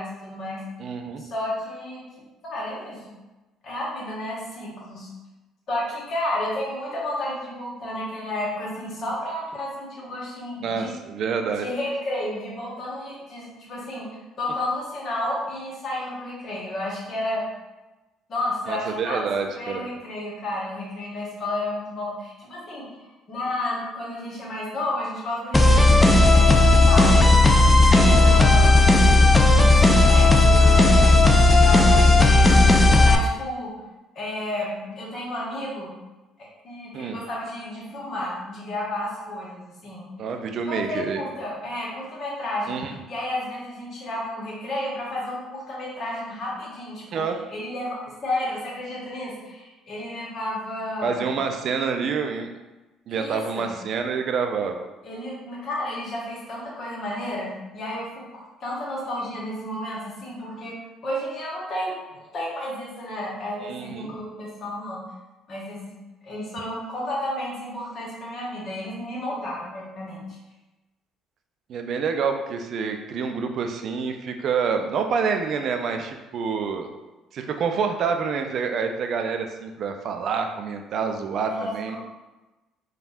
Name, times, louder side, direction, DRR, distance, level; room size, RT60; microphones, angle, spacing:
voice 1, 0.0-0.6 1.2-2.0 2.4-3.1 3.6-5.1 5.7-10.9 11.6-14.1 14.4-17.5 18.3-19.3 19.6-27.3 27.9-32.6 33.0-33.8 34.1-35.9 36.6-40.1 40.7-51.2 53.1-53.7 55.0-65.1 65.5-66.0 66.2-70.4 81.5-82.0, left 1 dB, 55° left, -5 dB, 1.1 m, -32 dB
voice 2, 0.8-1.2 10.6-11.7 18.7-19.9 27.9-28.4 36.9-37.2 40.2-41.2 42.7-43.0 47.1-47.4 51.0-52.5 53.1-54.9 63.6-64.1 71.7-76.9 77.3-82.0, right 5 dB, 55° right, 5 dB, 0.3 m, -27 dB
sound 1, 25.5-33.1, left 2 dB, 10° left, 0.4 m, -14 dB
3.4 x 2.3 x 2.6 m, 1.1 s
hypercardioid pair, 55°, 0 cm